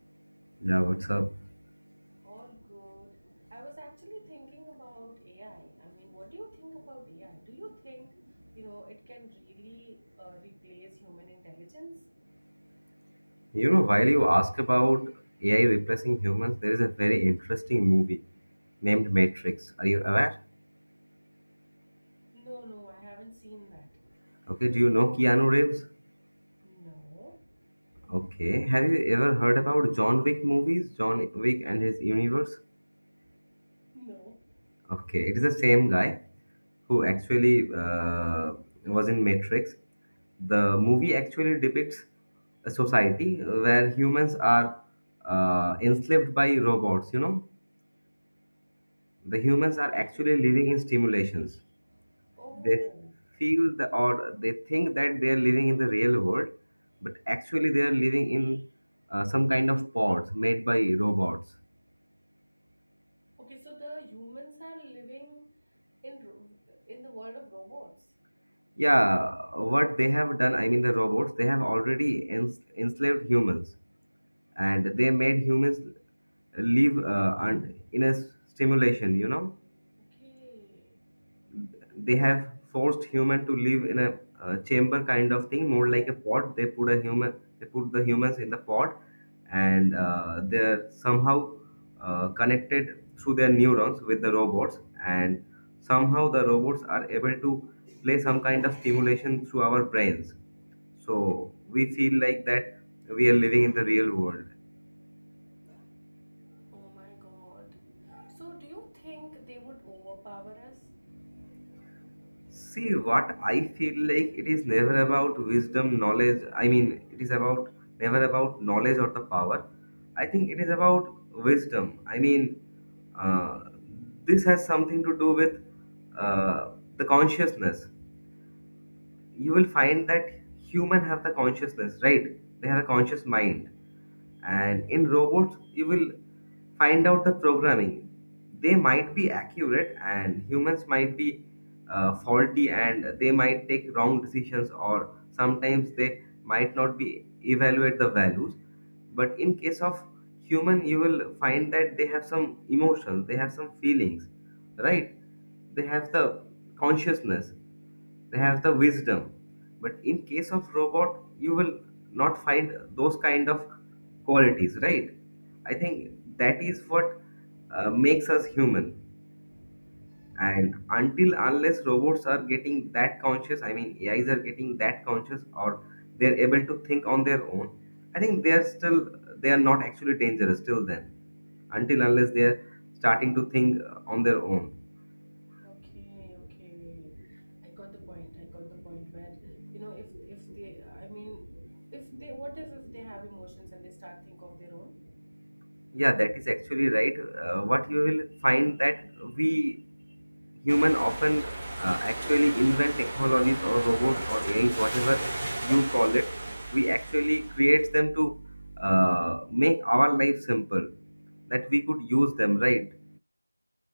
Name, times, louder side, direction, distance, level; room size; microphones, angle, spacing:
voice 1, 0.6-1.3 13.5-15.1 15.4-18.2 18.8-20.3 24.6-25.8 28.1-32.6 34.9-36.2 36.9-38.6 38.9-39.7 40.4-42.0 42.7-44.8 45.2-47.4 49.3-51.5 52.6-52.9 53.4-56.5 57.0-58.6 59.1-61.4 68.8-73.6 74.6-75.9 76.6-78.2 78.6-79.5 81.5-81.7 82.0-87.4 87.7-88.9 89.5-91.6 92.0-92.9 93.3-95.4 95.9-97.7 98.0-100.2 101.1-102.7 103.1-104.4 112.8-117.7 118.0-119.6 120.2-122.5 123.2-123.6 124.3-125.6 126.2-126.7 127.0-127.8 129.4-130.3 130.7-132.3 132.6-133.6 134.4-136.1 136.8-138.0 138.6-141.4 141.9-145.1 145.4-146.2 146.5-147.2 147.4-148.5 149.1-150.0 150.5-154.2 154.8-155.1 155.8-156.4 156.8-157.4 158.3-159.3 159.8-161.8 162.1-163.6 164.3-165.1 165.7-166.1 166.4-167.1 167.7-168.9 170.4-175.8 176.2-177.7 178.1-179.1 179.4-181.0 181.7-182.6 183.0-184.7 195.9-199.7 200.7-201.5 201.8-205.3 205.6-206.3 206.7-208.4 208.8-210.9 211.5-212.9, equal, 85° right, 0.3 m, -25 dB
voice 2, 2.2-3.2 3.5-8.3 8.5-12.0 22.3-23.9 26.6-27.5 33.9-34.5 49.7-50.5 51.9-53.4 56.9-57.3 59.0-59.1 63.4-65.6 66.0-68.1 77.0-77.1 80.0-81.0 85.9-86.2 106.6-111.2 111.9-112.0 112.3-112.7 163.2-163.3 164.0-164.1 167.5-167.8 169.4-170.4 185.6-187.2 187.6-195.0, right 1 dB, 40° right, 0.9 m, -48 dB
sound 1, 200.7-208.9, right 2 dB, 20° right, 0.5 m, -36 dB
5.1 x 2.3 x 2.5 m
figure-of-eight pair, 170°, 0 cm